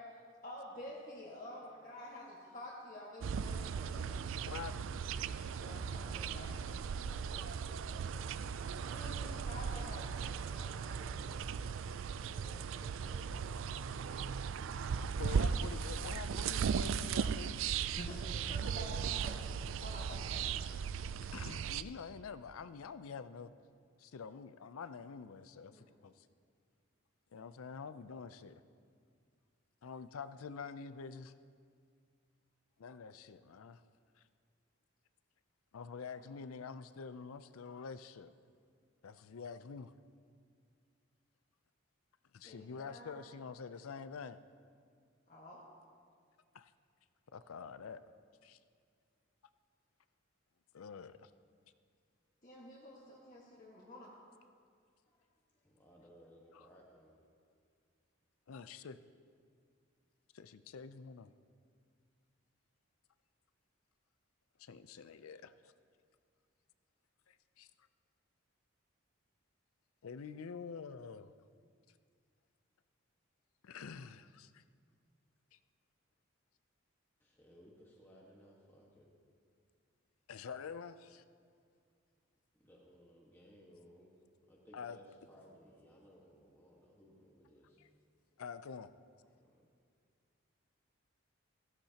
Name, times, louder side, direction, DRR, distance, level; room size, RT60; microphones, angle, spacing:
voice 1, 0.0-4.2 5.6-6.9 8.9-11.3 18.0-20.7 25.7-25.9 36.1-36.5 42.4-43.2 45.3-45.6 52.4-54.1, left 1 dB, 40° left, -6 dB, 1.5 m, -50 dB
sound 1, 3.2-21.8, right 6 dB, 65° right, 0.3 m, -37 dB
voice 2, 4.5-5.2 6.5-6.6 11.2-11.4 15.2-17.6 21.3-23.5 24.0-26.3 27.3-28.5 29.8-31.3 32.8-33.8 35.7-38.3 39.0-39.9 42.3-44.4 46.5-46.7 47.3-48.0 48.4-48.6 50.7-51.3 56.5-56.7 58.5-59.0 60.3-61.3 64.6-65.5 67.3-67.7 70.0-71.3 73.6-74.6 75.5-75.6 80.3-81.2 84.7-85.0 87.8-87.9 88.4-88.9, left 5 dB, 85° left, 13 dB, 0.5 m, -47 dB
voice 3, 6.0-6.3 7.0-8.9 11.7-13.8 55.1-55.2 55.6-57.1 77.2-79.1 82.6-84.1 84.5-87.8 89.6-89.7, equal, 10° left, -4 dB, 1.4 m, -60 dB
15.5 x 15.0 x 2.9 m, 2.2 s
head